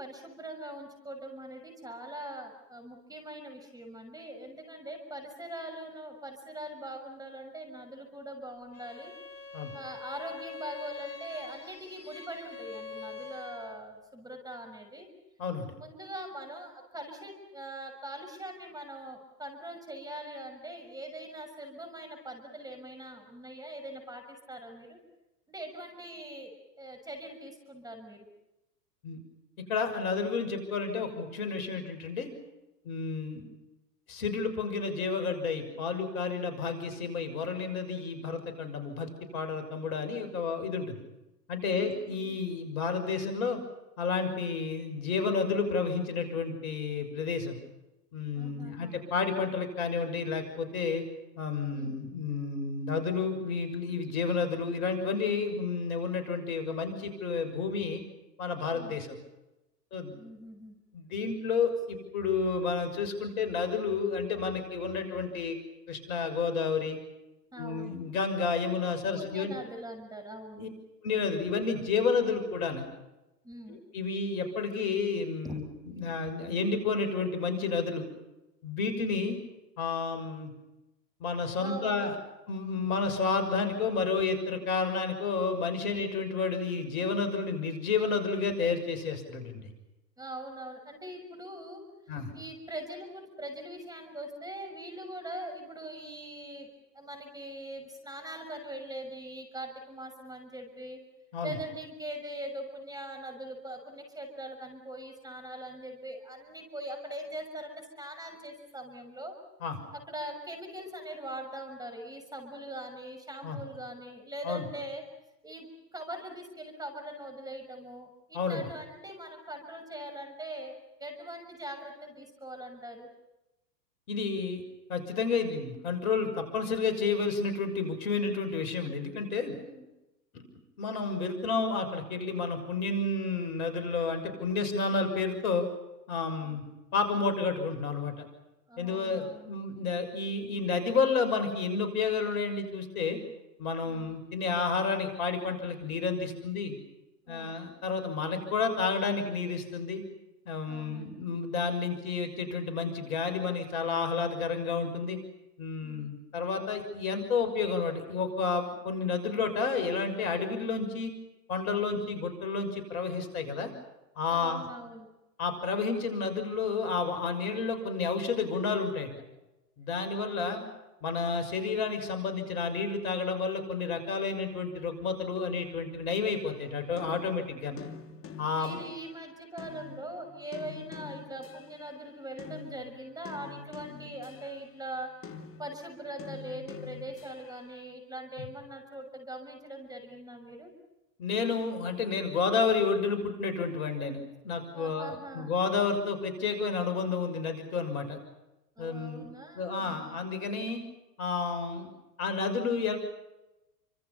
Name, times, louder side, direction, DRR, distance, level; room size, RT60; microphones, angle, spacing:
voice 1, 0.0-9.1 9.7-15.1 15.7-25.0 25.5-26.5 26.8-28.2 33.3-33.5 41.7-42.4 48.3-49.0 51.7-52.0 58.7-59.0 60.1-60.7 67.5-67.9 69.1-70.7 73.4-73.8 75.4-75.5 81.6-82.2 90.2-91.8 92.3-96.7 96.9-101.0 101.4-109.3 109.9-115.0 115.4-123.1 129.6-129.9 136.4-136.6 138.7-139.5 143.9-144.1 147.3-147.6 150.7-151.2 155.8-156.1 161.9-162.1 164.3-165.1 178.4-185.1 185.6-190.7 194.7-195.5 198.8-200.2, right 1 dB, 5° right, 5 dB, 6.5 m, -42 dB
Bowed string instrument, 8.7-13.9, left 5 dB, 80° left, 3.6 m, -44 dB
voice 2, 15.4-15.7 29.0-29.2 29.7-32.3 32.8-33.4 34.1-41.0 41.5-43.6 44.0-47.6 48.1-51.0 51.4-58.0 58.4-59.2 59.9-60.1 60.9-65.6 65.9-67.0 67.6-69.6 70.6-70.7 71.0-72.9 73.7-78.0 78.6-79.4 79.8-80.5 81.2-82.1 82.5-89.7 92.1-92.3 101.3-101.5 109.6-109.8 113.4-113.6 114.4-114.7 118.3-118.6 124.1-124.6 124.9-129.5 130.3-130.5 130.8-135.6 136.1-136.6 136.9-138.1 138.8-143.2 143.6-146.7 147.3-150.0 150.4-155.2 155.6-161.1 161.5-163.7 164.2-164.7 165.4-169.1 169.8-170.6 171.0-177.8 178.4-178.8 191.2-194.2 194.4-198.2 198.8-199.3 199.5-200.8 201.2-201.9 202.2-203.0, left 5 dB, 60° left, 7 dB, 6.6 m, -31 dB
sound 1, 176.3-179.2 179.6-181.9 182.4-187.7, left 6 dB, 25° left, 2.6 m, -46 dB
30.0 x 26.5 x 5.7 m, 0.97 s
hypercardioid pair, 105°, 48 cm